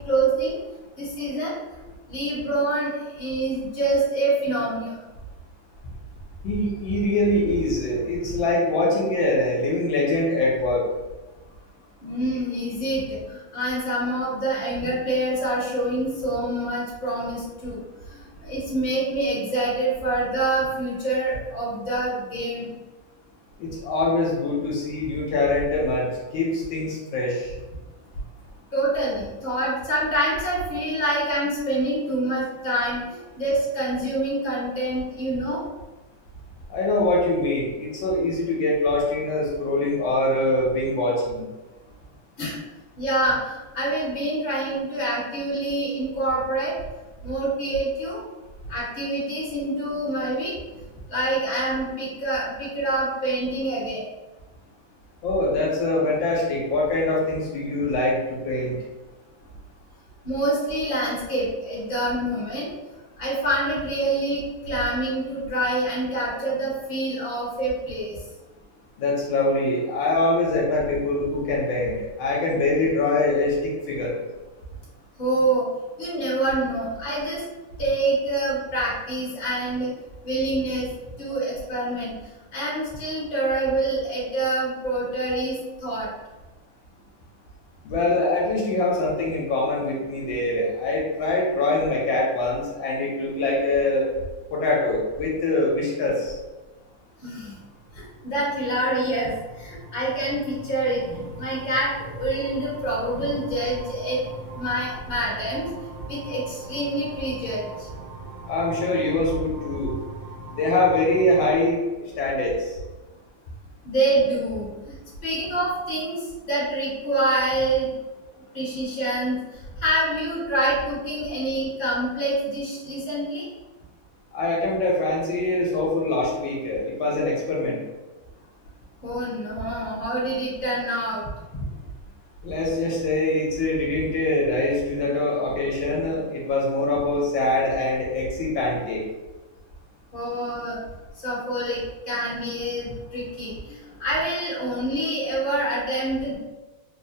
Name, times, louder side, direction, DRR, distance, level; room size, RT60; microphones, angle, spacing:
voice 1, 0.0-0.6 1.0-1.6 2.1-4.9 12.0-17.8 18.1-22.7 28.7-35.6 42.4-42.6 43.0-46.7 47.2-48.2 48.7-50.5 51.1-54.0 60.2-62.7 63.2-64.4 64.7-68.2 75.2-75.7 76.0-77.4 77.8-79.9 80.2-80.9 81.2-82.1 82.5-85.5 85.8-86.1 90.6-90.7 97.2-97.5 97.9-101.0 101.4-104.2 104.5-105.7 106.1-107.9 113.8-115.0 115.2-117.9 118.5-119.4 119.8-123.5 129.0-131.2 131.5-131.6 140.1-140.8 141.2-146.4, right 1 dB, 30° left, -7 dB, 1.1 m, -26 dB
voice 2, 6.4-10.9 23.6-27.5 36.7-41.5 55.2-58.7 69.0-74.1 87.8-94.1 94.5-96.4 103.2-103.3 108.5-109.9 110.5-112.7 124.3-127.8 132.4-139.0, left 2 dB, 80° left, -3 dB, 1.3 m, -23 dB
sound 1, 97.2-111.6, right 2 dB, 85° right, 1.4 m, -41 dB
3.3 x 2.0 x 2.6 m, 1.1 s
omnidirectional pair, 2.2 m